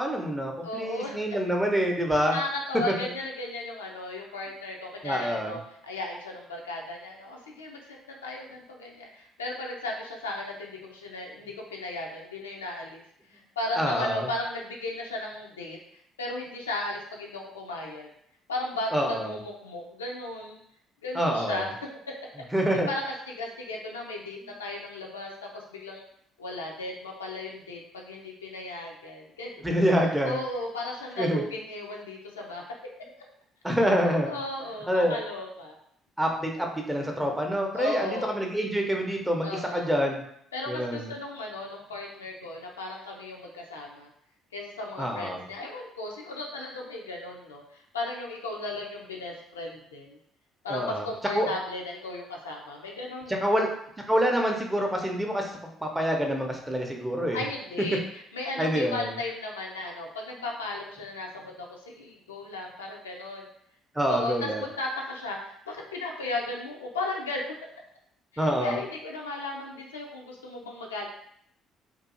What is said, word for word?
Alam na, Oo. kung ngayon lang naman, eh, 'di ba? Nakakatawa ganyan na ganyan yung ano, yung partner ko kunyari ano, Oo. ayain siya nung barkada niya 'no, "O sige mag-set na tayo ganito ganyan." Pero 'pag nagsabi siya sa'kin at hindi ko shine hindi ko pinayagan, hindi na yun aalis. Para bang ano, Oo. parang nagbigay na siya ng date, pero hindi siya aalis 'pag hindi ako pumayag. Parang batang Oo. nagmumukmok gano'n, gano'n siya. Oo. Yung parang astig-astig, "Eto na may date na tayo ng labas." Tapos biglang wala, dedma pala yung date 'pag hindi pinayagan, gano'n. Pinayagan. Oo, para siyang naluging ewan dito sa bahay. Oo, Ano kakaloka. update, update na lang sa tropa 'no, "Pre andito Oo. kami nag-e-enjoy kami dito, mag-isa ka Oo. diyan." Pero mas gusto Gano'n. nung ano, nung partner ko na parang kami yung magkasama, kaysa sa mga friends Oo. niya. Ewan ko, siguro talagang may gano'n 'no, parang yung ikaw na lang yung binest friend din. Parang mas Oo, 'tsaka wa komportable na ikaw yung kasama, may gano'n, 'Tsaka eh. wal 'tsaka wala naman siguro kasi hindi mo kasi papayagan naman kasi talaga siguro, eh. Ay hindi, may Ay ano, hindi may one naman. time naman na ano, 'pag nagpapaalam siya na nasa mood ako, "Sige go lang." Parang gano'n. Oo, Oo, go ta's lang. magtataka siya, "Bakit pinapayagan mo ko?" Parang gano'n. Kaya Oo. hindi ko na malaman din sa'yo kung gusto mo bang magalit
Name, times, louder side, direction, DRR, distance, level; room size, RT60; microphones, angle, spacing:
voice 1, 0.0-2.4 5.0-5.6 13.8-14.3 18.9-19.3 21.1-21.7 22.5-22.9 29.6-30.4 31.2-31.5 33.6-34.3 34.9-35.2 36.2-39.5 39.7-40.2 40.7-41.1 45.0-45.4 50.7-51.1 51.3-51.5 53.3-53.7 54.1-55.5 55.8-57.4 58.6-59.2 63.9-64.6 68.4-68.8, equal, 10° right, 1 dB, 0.6 m, -26 dB
voice 2, 0.6-1.2 2.3-7.8 8.1-13.0 13.3-15.8 16.2-18.1 18.5-20.6 21.0-21.7 22.1-22.2 22.9-26.0 26.4-29.5 30.3-32.6 34.3-35.8 37.7-38.3 39.4-39.9 40.5-44.1 44.5-50.2 50.6-53.5 57.3-58.0 58.3-63.5 64.1-67.5 68.3-71.1, left 2 dB, 80° left, 0 dB, 0.4 m, -35 dB
2.6 x 2.4 x 2.6 m, 0.71 s
figure-of-eight pair, 50°, 0 cm